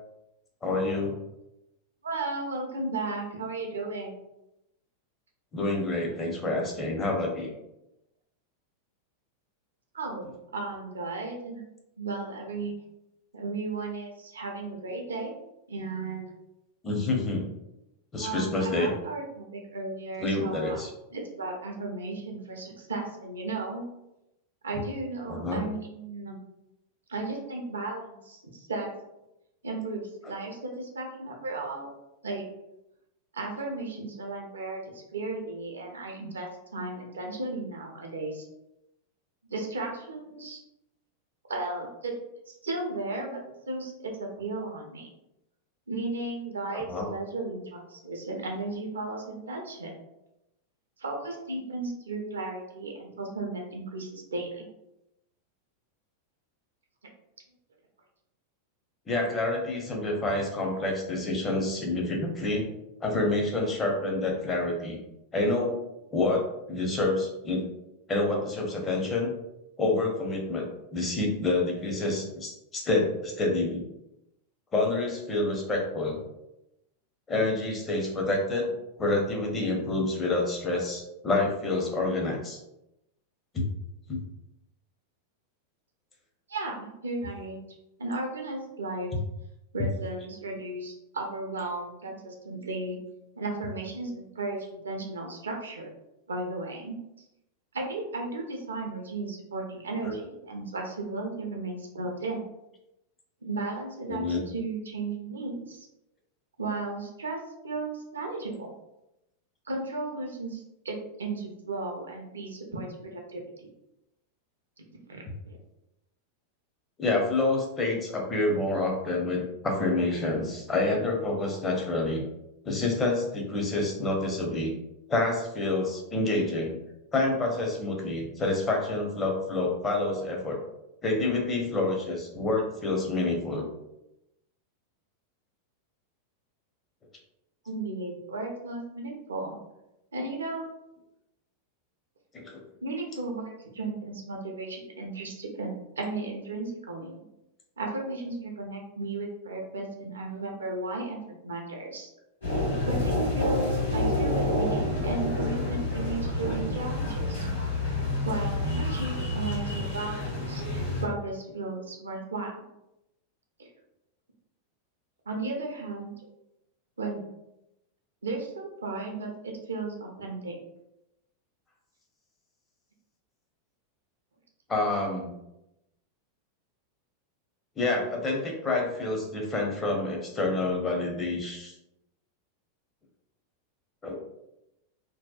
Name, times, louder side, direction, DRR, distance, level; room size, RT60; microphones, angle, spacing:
voice 1, 0.6-1.2 5.5-7.5 16.8-17.4 18.1-18.9 20.2-20.9 25.3-25.6 46.7-47.1 59.1-62.6 63.0-65.0 65.3-65.8 66.1-67.6 68.1-69.3 69.8-70.7 70.9-73.8 74.7-76.2 77.3-78.7 79.0-82.6 83.5-83.6 84.1-84.2 100.0-100.1 104.1-104.4 117.0-122.3 122.7-124.7 125.1-126.8 127.1-130.6 131.0-133.7 142.3-142.6 174.7-175.3 177.8-181.7 184.0-184.2, left 2 dB, 20° left, 0 dB, 0.6 m, -28 dB
voice 2, 2.0-4.1 9.9-11.6 12.0-12.7 13.3-15.4 15.7-16.3 18.2-20.8 21.1-23.8 24.6-26.4 27.1-28.9 29.6-31.9 32.2-32.5 33.3-38.5 39.5-40.6 41.5-42.1 42.5-43.4 43.7-45.1 45.9-49.9 51.0-54.7 86.5-87.6 88.0-89.1 89.7-93.0 93.4-95.9 96.3-96.9 97.7-102.5 103.4-105.9 106.6-108.7 109.7-113.4 115.1-115.6 137.7-139.6 140.1-140.7 142.8-147.2 147.8-152.1 152.9-157.5 158.2-162.7 165.3-166.3 167.0-167.3 168.2-170.5, right 3 dB, 70° right, 2 dB, 0.4 m, -35 dB
sound 1, 152.4-161.1, left 1 dB, 75° left, 1.1 m, -28 dB
2.6 x 2.1 x 2.3 m, 0.88 s
figure-of-eight pair, 90°, 0 cm